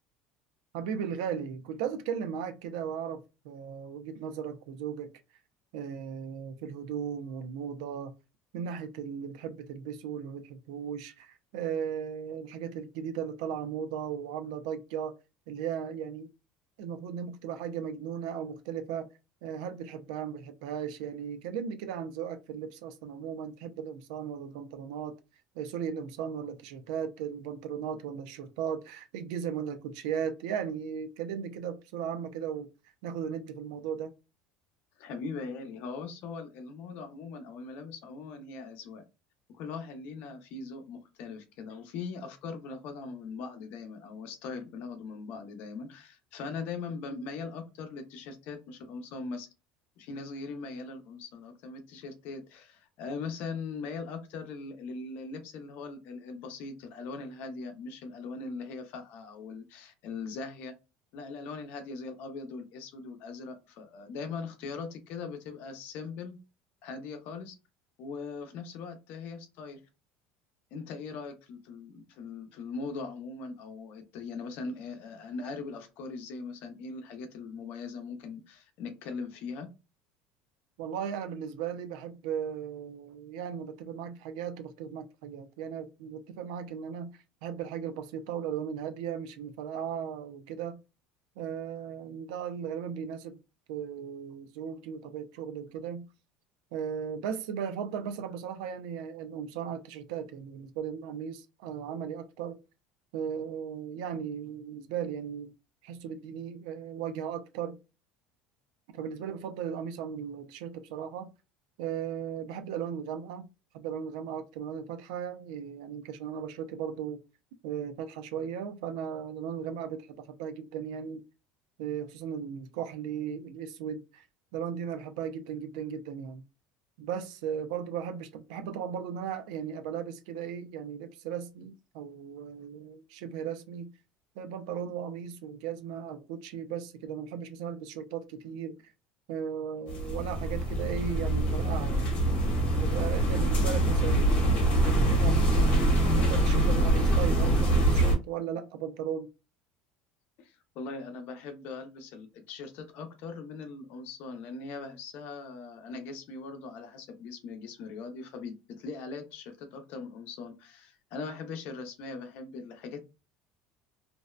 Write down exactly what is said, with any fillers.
حبيبي الغالي، كنت عايز أتكلم معاك كده وأعرف آه، وجهة نظرك وذوقك آه، في الهدوم والموضة، من ناحية اللي بتحب تلبسه واللي ما بتحبوش. آه، الحاجات الجديدة اللي طالعة موضة وعاملة ضجة، اللي هي يعني المفروض إنها ممكن تبقى حاجة مجنونة أو مختلفة. آه، هل بتحبها ما بتحبهاش؟ يعني كلمني كده عن ذوقك في اللبس أصلا عموما. تحب القمصان ولا البنطلونات؟ آه، سوري، القمصان ولا التيشيرتات؟ البنطلونات ولا الشورتات؟ الجزم ولا الكوتشيات؟ يعني كلمني كده بصورة عامة كده، وناخد وندي في الموضوع ده. حبيبي يعني هو بص هو الموضة عموما أو الملابس عموما هي أذواق، وكل واحد لينا فيه ذوق مختلف كده، وفي أفكار بناخدها من بعض دايما أو ستايل بناخده من بعض دايما. فأنا دايما ب- ميال أكتر للتيشيرتات مش القمصان مثلا. في ناس غيري ميالة للقمصان أكتر من التيشيرتات. آه، مثلا ميال أكتر لل- لللبس اللي هو ال- ال- البسيط، الألوان الهادية مش الألوان اللي هي فاقعة أو ال- الزاهية. لا، الألوان الهادية زي الأبيض والأسود والأزرق. فدايما اختياراتي كده بتبقى سيمبل، هادية خالص، وفي نفس الوقت هي ستايل. انت ايه رأيك في ال- في ال- في ال- في الموضة عموما، او الت- يعني مثلا إيه- آه، نقارب الافكار ازاي؟ مثلا ايه الحاجات المميزة ممكن نتكلم فيها؟ والله أنا بالنسبة لي بحب، آه، يعني أنا بتفق معاك في حاجات وبختلف معاك في حاجات. يعني أنا بتفق معاك إن أنا بحب الحاجة البسيطة والألوان الهادية، مش المفرقعة وكده. آه، ده اللي غالبا بيناسب آه، ذوقي وطبيعة شغلي وكده. آه، بس بفضل مثلا بصراحة يعني القمصان على التيشيرتات. يعني بالنسبة لي القميص آه، عملي أكتر. آه، يعني بالنسبة لي يعني بحسه بيديني آه، واجهة أكتر. فبالنسبة لي بفضل القميص عن التيشيرت بصراحة. أه بحب الألوان الغامقة، بحب الألوان الغامقة أكتر من الألوان الفاتحة. يعني يمكن عشان أنا بشرتي برضو آه، فاتحة شوية، فأنا الألوان الغامقة بتحب بحبها جدا يعني. آه، خصوصا الكحلي الأسود، الألوان دي أنا بحبها جدا جدا جدا يعني. بس آه، برضو بحبش بحب طبعا برضو إن أنا يعني أبقى لابس كده إيه، يعني لبس رسمي أو آه، شبه رسمي. آه، بنطلون وقميص وجزمة أو كوتشي بس كده. ما بحبش مثلا ألبس شورتات كتير آه، ولا حاجات كده ايه يعني مفرقعة يعني. انت انت بالنسبة لك مثلا القميص، انت بتشوف القميص طيب افضل تلبس شورت ولا لا بنطلون؟ والله انا بحب البس ال- التيشيرتات اكتر من القمصان، لان هي بحسها، انا جسمي برضو على حسب جسمي جسمي رياضي، فبتلاقي عليا التيشيرتات اكتر من القمصان. انا ما بحبش الرسميه، بحب الحاجات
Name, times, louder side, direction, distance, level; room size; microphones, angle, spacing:
voice 1, 0.7-5.1 5.7-8.1 8.5-15.1 15.5-16.3 16.8-19.1 19.4-25.1 25.6-32.7 33.0-34.1 80.8-90.8 91.4-93.4 93.7-96.1 96.7-102.6 103.1-105.5 105.8-107.8 108.9-111.3 111.8-113.5 113.7-117.2 117.6-121.2 121.8-124.3 124.5-126.4 127.0-133.9 134.4-138.8 139.3-142.2 142.8-149.3, right 8 dB, 85° right, 0.5 m, -36 dB
voice 2, 35.0-39.0 39.5-49.5 50.0-60.7 61.1-66.4 66.8-67.6 68.0-69.8 70.7-79.7 150.4-163.0, left 4 dB, 60° left, 0.7 m, -40 dB
sound 1, 139.9-148.2, right 1 dB, 45° left, 1.0 m, -24 dB
2.6 x 2.1 x 2.3 m
cardioid pair, 140°, 4 cm